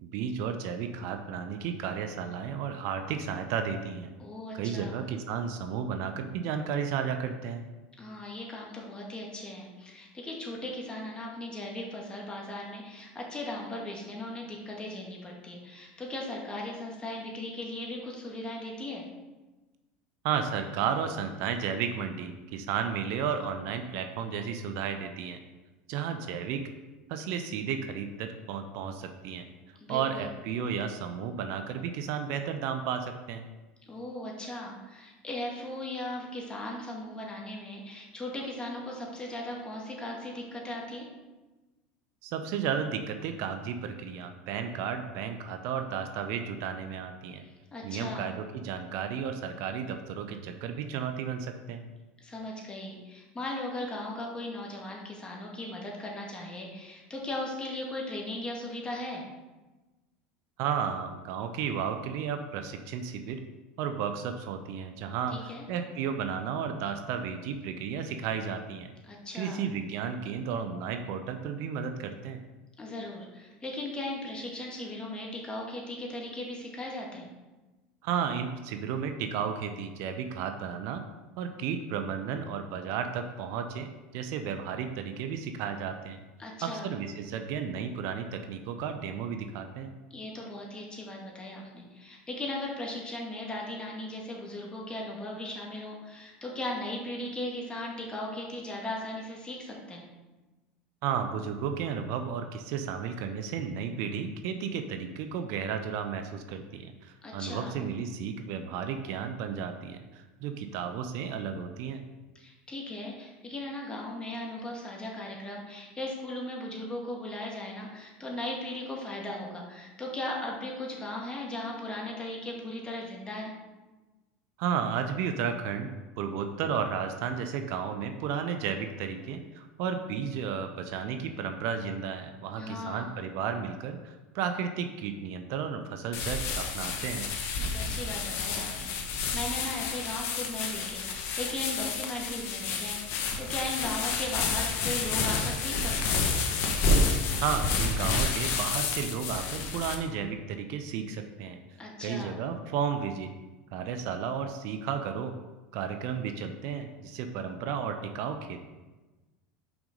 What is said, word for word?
बीज और जैविक खाद बनाने की कार्यशालाएं और आर्थिक सहायता देती हैं। ओह कई अच्छा। जगह किसान समूह बनाकर भी जानकारी साझा करते हैं। हाँ, ये काम तो बहुत ही अच्छे हैं। देखिए छोटे किसान है ना अपनी जैविक फसल बाजार में अच्छे दाम पर बेचने में उन्हें दिक्कतें झेलनी पड़ती है। तो क्या सरकार या संस्थाएं बिक्री के लिए भी कुछ सुविधाएं देती है? हाँ, सरकार और संस्थाएं जैविक मंडी, किसान मेले और ऑनलाइन प्लेटफॉर्म जैसी सुविधाएं देती हैं, जहां जैविक फसलें सीधे खरीद तक पहुंच पहुंच सकती हैं। और बिल्कुल। एफपीओ या समूह बनाकर भी किसान बेहतर दाम पा सकते हैं। ओह अच्छा। एएफओ या किसान समूह बनाने में छोटे किसानों को सबसे ज्यादा कौन सी कागजी दिक्कतें आती है? सबसे ज्यादा दिक्कतें कागजी प्रक्रिया, पैन कार्ड, बैंक खाता और दस्तावेज जुटाने में आती हैं। नियम अच्छा। कायदों की जानकारी और सरकारी दफ्तरों के चक्कर भी चुनौती बन सकते हैं। समझ गई। मान लो अगर गांव का कोई नौजवान किसानों की मदद करना चाहे, तो क्या उसके लिए कोई ट्रेनिंग या सुविधा है? हाँ, गांव के युवाओं के लिए अब प्रशिक्षण शिविर और वर्कशॉप्स होती हैं, जहां ठीक है। एफपीओ बनाना और दस्तावेजी प्रक्रिया सिखाई जाती हैं। अच्छा। कृषि विज्ञान केंद्र और ऑनलाइन पोर्टल पर भी मदद करते हैं। ज़रूर। लेकिन क्या इन प्रशिक्षण शिविरों में टिकाऊ खेती के तरीके भी सिखाए जाते हैं? हाँ, इन शिविरों में टिकाऊ खेती, जैविक खाद बनाना और कीट प्रबंधन और बाजार तक पहुँचे जैसे व्यवहारिक तरीके भी सिखाए जाते हैं। अच्छा, अक्सर विशेषज्ञ नई पुरानी तकनीकों का डेमो भी दिखाते हैं। ये तो बहुत ही अच्छी बात बताई आपने। लेकिन अगर प्रशिक्षण में दादी-नानी जैसे बुजुर्गों के अनुभव भी शामिल हों, तो क्या नई पीढ़ी के किसान टिकाऊ खेती ज़्यादा आसानी से सीख सकते हैं? हाँ, बुजुर्गों के अनुभव और किस्से शामिल करने से नई पीढ़ी खेती के तरीके को गहरा जुड़ाव महसूस करती है। अच्छा, अनुभव से मिली सीख व्यवहारिक ज्ञान बन जाती है, जो किताबों से अलग होती है। ठीक है। लेकिन है ना गाँव में अनुभव साझा कार्यक्रम या स्कूलों में बुजुर्गों को बुलाया जाए ना, तो नई पीढ़ी को फ़ायदा होगा। तो क्या अब भी कुछ गाँव हैं जहाँ पुराने तरीके पूरी तरह ज़िंदा है? हाँ, आज भी उत्तराखंड, पूर्वोत्तर और राजस्थान जैसे गांवों में पुराने जैविक तरीके और बीज अ, बचाने की परंपरा जिंदा है। वहाँ किसान हाँ। परिवार मिलकर प्राकृतिक कीट नियंत्रण और फसल चक्र अपनाते हैं। अच्छी बात बताई आपने। मैंने ना ऐसे गाँव खुद नहीं देखे, लेकिन डॉक्यूमेंट्रीज़ में देखे हैं। तो क्या इन गाँवों के बाहर से लोग आकर सीख सकते हैं? हाँ, इन गांवों के बाहर से लोग आकर पुराने जैविक तरीके सीख सकते हैं। कई अच्छा, जगह फॉर्म विजिट, कार्यशाला और सीखा करो कार्यक्रम भी चलते हैं, जिससे परंपरा और टिकाऊ खेती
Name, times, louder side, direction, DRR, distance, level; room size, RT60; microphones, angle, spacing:
voice 1, 0.0-4.1 4.5-7.6 20.2-25.4 25.9-26.7 27.1-29.4 29.9-33.4 42.2-47.4 47.8-51.8 60.6-63.4 63.8-65.3 65.7-68.9 69.3-72.4 78.0-81.0 81.4-86.2 86.6-89.9 101.0-112.0 124.6-125.9 126.2-137.3 147.4-151.6 152.0-153.3 153.7-155.3 155.7-158.6, right 7 dB, 65° right, 7 dB, 0.7 m, -33 dB
voice 2, 4.2-5.0 8.0-19.0 29.8-30.3 33.9-41.1 47.4-48.3 52.2-59.3 65.3-65.6 69.1-69.6 72.8-77.3 86.4-86.9 90.1-100.0 107.2-107.8 112.4-123.5 132.6-133.1 137.6-146.2 151.8-152.4, left 1 dB, 20° left, -1 dB, 2.0 m, -38 dB
sound 1, 136.1-150.0, left 3 dB, 60° left, 1.2 m, -30 dB
6.0 x 5.3 x 5.1 m, 1.2 s
supercardioid pair, 100°, 5 cm